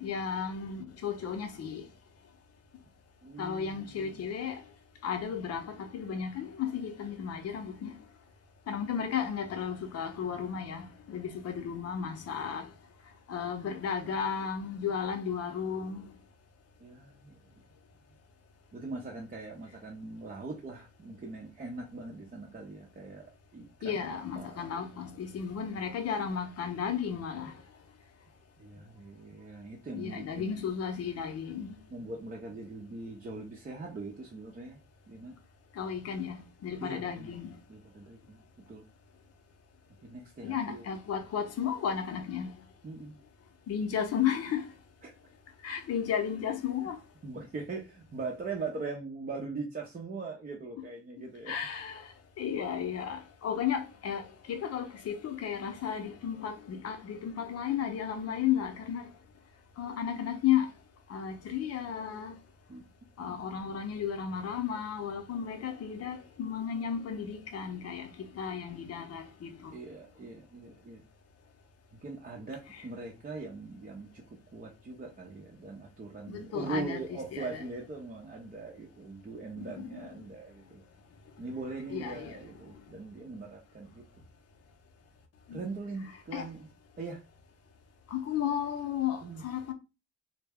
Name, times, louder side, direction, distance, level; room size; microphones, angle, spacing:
voice 1, 0.0-1.8 3.4-4.6 5.0-7.9 8.7-12.7 13.3-16.0 23.8-27.5 29.9-31.8 35.8-37.5 40.4-42.5 43.7-44.6 45.6-47.0 51.5-52.0 52.4-59.0 59.8-60.7 61.1-62.3 63.2-69.7 72.7-72.8 76.3-77.6 79.6-80.0 81.9-82.4 85.5-85.6 86.3-86.5 88.1-89.7, left 8 dB, 55° left, 0.7 m, -34 dB
voice 2, 3.2-4.2 16.8-17.5 18.7-24.0 24.4-25.0 28.6-30.5 31.9-34.8 35.1-35.4 36.8-37.4 37.7-38.4 38.7-38.8 40.0-41.0 42.8-43.2 45.0-45.1 47.2-51.5 62.7-62.8 63.2-63.5 69.7-71.0 71.9-80.8 81.4-84.0 85.5-86.7 87.0-87.2 89.2-89.5, right 3 dB, 30° right, 0.6 m, -41 dB
2.2 x 2.1 x 3.4 m
cardioid pair, 90°, 30 cm